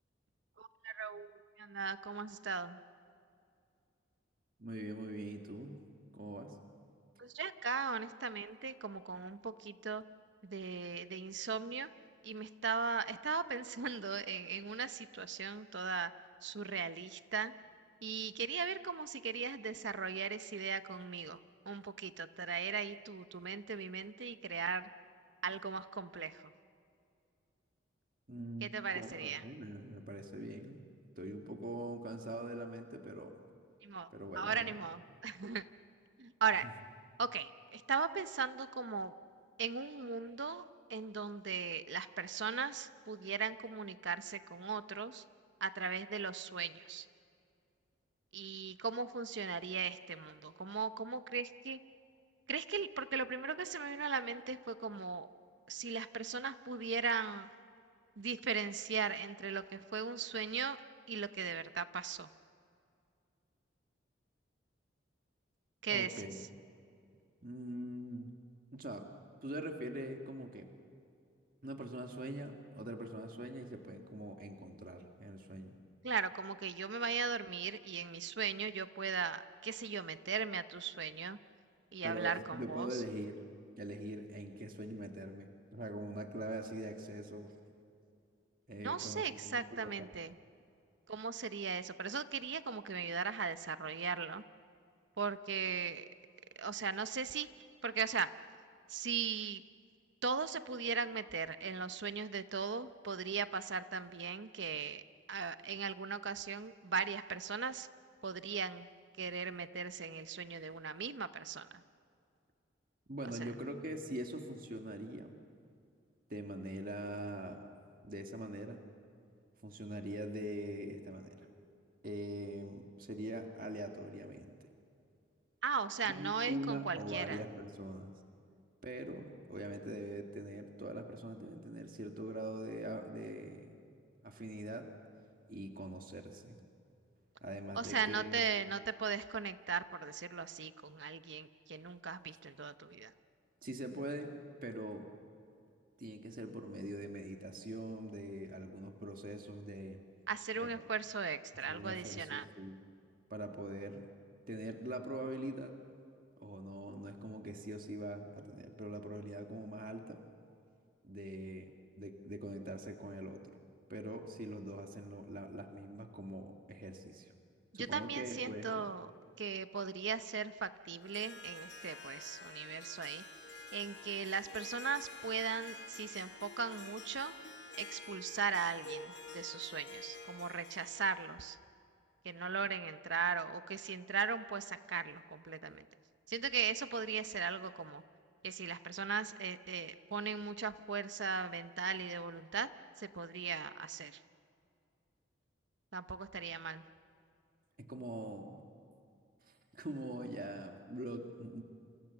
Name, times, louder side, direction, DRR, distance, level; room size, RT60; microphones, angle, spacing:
voice 1, 0.6-2.8 7.2-10.0 10.4-11.9 12.2-16.1 16.4-17.5 18.0-21.4 21.7-24.9 25.4-26.5 28.6-29.4 33.8-34.1 34.4-35.6 36.2-36.6 37.2-39.1 39.6-45.2 45.6-47.1 48.3-51.8 52.5-55.3 55.7-57.5 58.2-60.8 61.1-62.3 65.8-66.3 76.0-81.4 81.9-83.0 88.8-90.3 91.1-94.4 95.2-96.0 96.6-97.5 97.8-98.3 98.9-99.6 100.2-105.0 105.3-107.9 108.2-108.9 109.2-111.7 113.4-113.5 125.6-127.4 137.7-143.1 150.3-152.5 167.7-169.1 169.4-173.2 173.7-177.3 177.8-181.6 182.2-185.9 186.3-188.0 188.4-192.7 193.0-194.2 195.9-196.8, right 6 dB, 70° right, 12 dB, 0.8 m, -38 dB
voice 2, 4.6-5.9 6.1-6.6 28.3-28.7 28.9-30.8 31.2-33.3 34.1-34.8 65.9-66.4 67.4-68.3 68.7-69.1 69.4-70.7 71.6-75.8 82.0-83.4 83.8-87.5 88.7-90.1 113.1-115.4 116.3-117.6 118.0-118.8 119.6-121.5 122.0-124.7 126.0-128.1 128.8-133.8 134.2-134.9 135.5-136.6 137.4-138.4 143.6-144.3 144.6-145.1 146.0-150.0 150.6-150.7 151.7-152.8 153.3-154.1 154.5-155.8 156.4-160.2 161.0-163.6 163.9-167.3 167.7-168.9 197.8-198.6 199.4-201.6, right 1 dB, 45° right, 4 dB, 1.9 m, -43 dB
Harp, 170.9-181.4, left 3 dB, 65° left, 6.6 m, -50 dB
28.5 x 27.5 x 7.1 m, 2.4 s
head